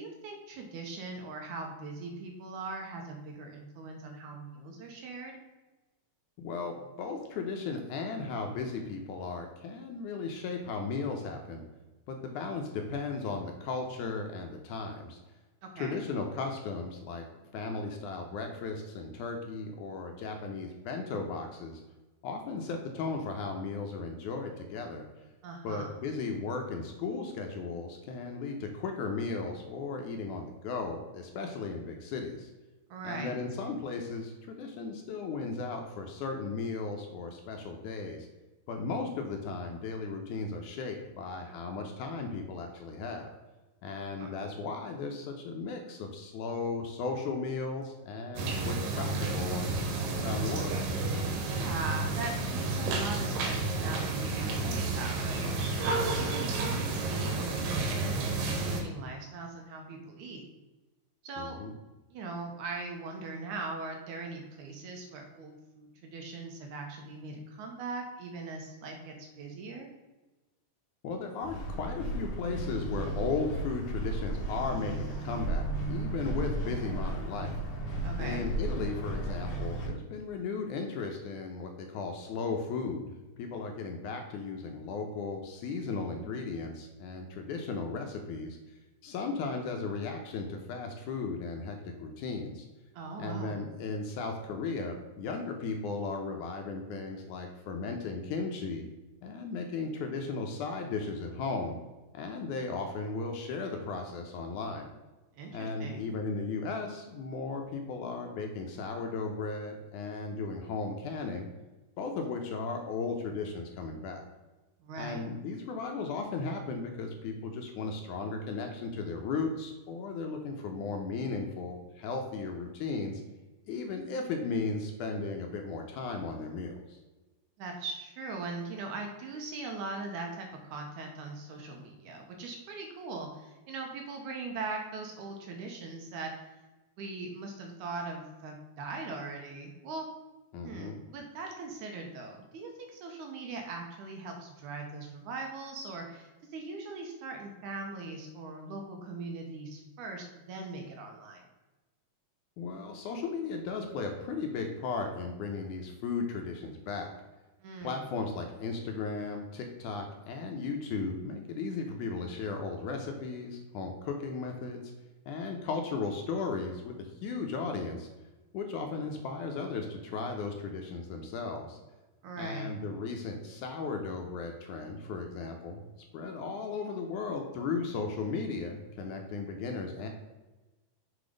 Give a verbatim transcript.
you think tradition or how busy people are has a bigger influence on how meals are shared? Well, both tradition and how busy people are can really shape how meals happen, but the balance depends on the culture and the times. Okay. Traditional customs like family style breakfasts in Turkey or Japanese bento boxes often set the tone for how meals are enjoyed together. Uh huh. But busy work and school schedules can lead to quicker meals or eating on the go, especially in big cities. And then Right. in some places, tradition still wins out for certain meals or special days, but most of the time, daily routines are shaped by how much time people actually have. And that's why there's such a mix of slow social meals and quick practical ones around the world. Yeah, that makes a lot of sense now that you explain it that way. How do differences in tradition influence cooking lifestyles and how people eat? So, Mhm. you know, I wonder now, are there any places where old food traditions have actually made a comeback even as life gets busier? Well, there are quite a few places where old food traditions are making a comeback, even with busy modern life. Okay. In Italy, for example, there's been renewed interest in what they call slow food. People are getting back to using local, seasonal ingredients and traditional recipes, sometimes as a reaction to fast food and hectic routines. Oh, And wow. then in South Korea, younger people are reviving things like fermenting kimchi and making traditional side dishes at home, and they often will share the process online. And Interesting. even in the U S, more people are baking sourdough bread and doing home canning, both of which are old traditions coming back. Right. And these revivals often happen because people just want a stronger connection to their roots or they're looking for more meaningful, healthier routines, even if it means spending a bit more time on their meals. That's true. And, you know, I do see a lot of that type of content on social media, which is pretty cool. You know, people bringing back those old traditions that we must have thought of have died already. Well, hmm, hmm with that considered, though, do you think social media actually helps drive those revivals, or does they usually start in families or local communities first, then make it online? Well, social media does play a pretty big part in bringing these food traditions back. Mm, Platforms like Instagram, TikTok, and YouTube make it easy for people to share old recipes, home cooking methods, and cultural stories with a huge audience, which often inspires others to try those traditions themselves. right. And the recent sourdough bread trend, for example, spread all over the world through social media, connecting beginners and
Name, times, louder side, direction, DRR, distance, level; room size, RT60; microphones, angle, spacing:
voice 1, 0.0-5.4 15.6-16.0 25.4-25.9 32.9-33.4 44.2-44.3 51.5-60.4 61.2-61.6 62.1-69.9 78.0-78.4 92.9-93.6 105.3-106.0 114.8-115.2 127.6-136.3 137.0-140.1 140.6-151.4 157.6-158.0 172.2-172.7, right 3 dB, 70° right, 2 dB, 2.0 m, -40 dB
voice 2, 6.4-11.6 12.1-15.2 15.8-21.8 22.2-25.1 25.6-32.5 33.0-38.3 38.7-43.3 43.8-50.7 61.4-61.7 71.0-77.5 78.2-88.6 89.0-92.7 93.2-98.9 99.2-101.8 102.1-104.9 105.5-111.5 112.0-114.2 115.0-123.2 123.7-127.0 140.5-141.0 152.6-157.1 157.8-164.9 165.3-168.1 168.5-171.8 172.4-175.8 176.1-180.1, left 4 dB, 75° left, 4 dB, 2.0 m, -36 dB
Siena Morning, 48.4-58.8, right 3 dB, 90° right, 2.7 m, -31 dB
sound 1, 71.4-79.9, right 1 dB, 60° left, 1.4 m, -34 dB
6.9 x 4.0 x 5.0 m, 1.1 s
omnidirectional pair, 3.9 m